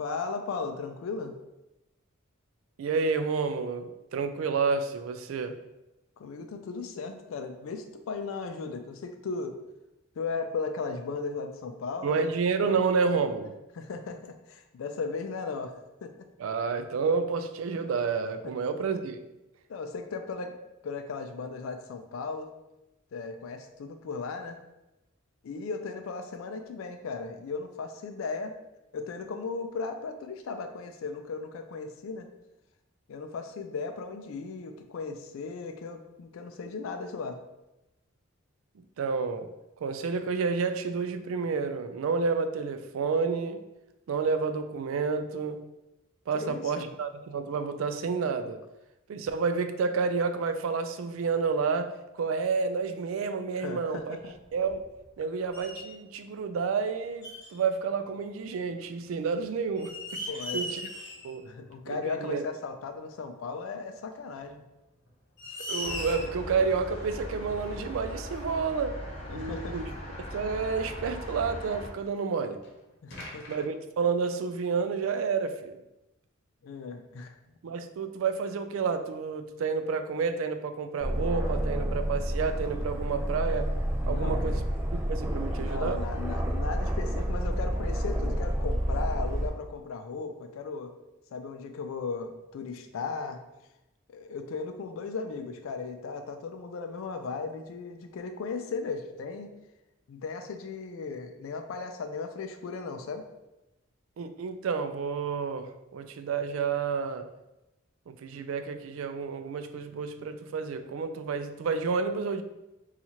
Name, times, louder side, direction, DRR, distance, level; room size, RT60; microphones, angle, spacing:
voice 1, 0.0-1.4 6.2-9.6 10.2-12.2 12.6-12.8 13.8-15.7 16.0-16.3 18.4-18.5 19.7-20.6 20.8-22.5 23.1-24.6 25.4-28.5 28.9-32.3 33.1-37.4 46.3-46.9 53.6-54.3 60.3-60.7 61.4-64.6 69.3-69.8 73.0-73.5 76.6-77.3 84.0-84.7 85.6-90.9 91.3-93.4 94.1-99.5 100.1-103.2, left 4 dB, 85° left, 6 dB, 0.4 m, -36 dB
voice 2, 2.8-5.6 12.0-13.5 16.4-19.2 38.8-39.5 39.8-43.6 44.1-45.6 46.3-48.6 49.1-54.2 54.5-54.8 55.2-60.2 60.5-60.8 61.2-61.5 61.9-62.4 65.7-69.0 69.3-69.8 70.3-72.6 73.5-75.8 77.6-83.7 84.1-84.6 84.9-86.0 104.2-107.3 108.1-112.4, right 5 dB, 85° right, 9 dB, 0.3 m, -30 dB
sound 1, 54.3-55.2 55.5-55.9 57.2-57.6 59.0-59.1 59.6-61.4 61.7-61.8 63.4-63.5 64.5-64.6 65.1-65.2 65.4-66.4 67.7-67.8 68.6-68.7 69.0-69.1 69.7-69.9 71.3-72.2 72.6-72.7 73.1-73.6, left 1 dB, 55° left, 0.9 m, -39 dB
sound 2, 65.8-71.9, equal, 30° left, 0.7 m, -39 dB
Aircraft, 81.0-89.5, equal, 10° right, 0.4 m, -29 dB
4.1 x 2.4 x 2.8 m, 0.95 s
head